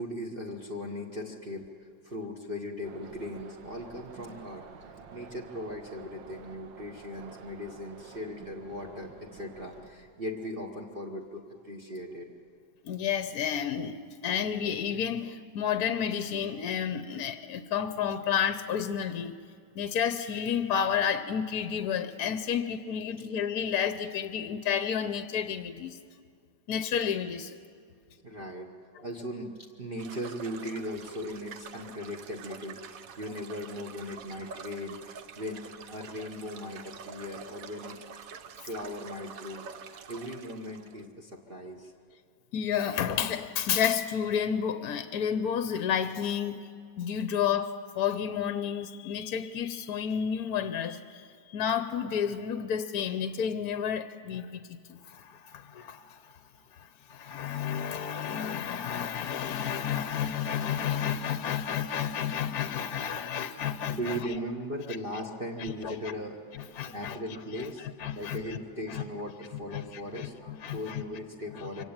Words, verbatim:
Food is also a nature scape. Fruits, vegetables, grains all come from earth. Nature provides everything nutrition, medicines, shelter, water, et cetera. Yet we often forget to appreciate it. Yes, um, and we, even modern medicine um, uh, come from plants originally. Nature's healing power are incredible. Ancient people lived healthy lives depending entirely on nature remedies, natural remedies. Right. Also, n- nature's beauty is also in its unpredictability. You never know when it might rain, when a rainbow might appear, or when a flower might bloom. Every moment is a surprise. Yeah, tha- that's true. Rainbow, uh, rainbows, lightning, dewdrops, foggy mornings. Nature keeps showing new wonders. Now two days look the same. Nature is never repetitive. Do you remember the last time you visited a natural place, like a hill station, waterfall, or forest? Those memories stay forever.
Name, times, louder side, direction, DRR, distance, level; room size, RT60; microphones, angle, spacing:
voice 1, 0.0-4.6 5.1-12.3 23.2-23.3 28.2-28.7 29.0-38.2 38.6-41.9 63.9-66.4 66.9-67.9 68.1-70.3 70.6-71.8, equal, 30° right, 2 dB, 1.4 m, -38 dB
sound 1, 2.8-9.9, right 6 dB, 80° right, 1.8 m, -50 dB
voice 2, 12.8-14.0 14.2-19.4 19.7-26.0 26.7-27.6 29.0-29.1 42.5-46.7 47.0-51.3 51.5-54.6 54.9-56.4 57.1-64.2 65.6-65.9 66.7-67.2 67.6-67.7 68.0-68.4 68.9-69.0 69.7-69.8 70.1-71.0 71.6-71.8, left 8 dB, 65° left, 10 dB, 1.1 m, -31 dB
sound 2, 30.0-41.1, right 6 dB, 55° right, 1.1 m, -47 dB
24.5 x 17.0 x 8.8 m, 2.1 s
omnidirectional pair, 2.0 m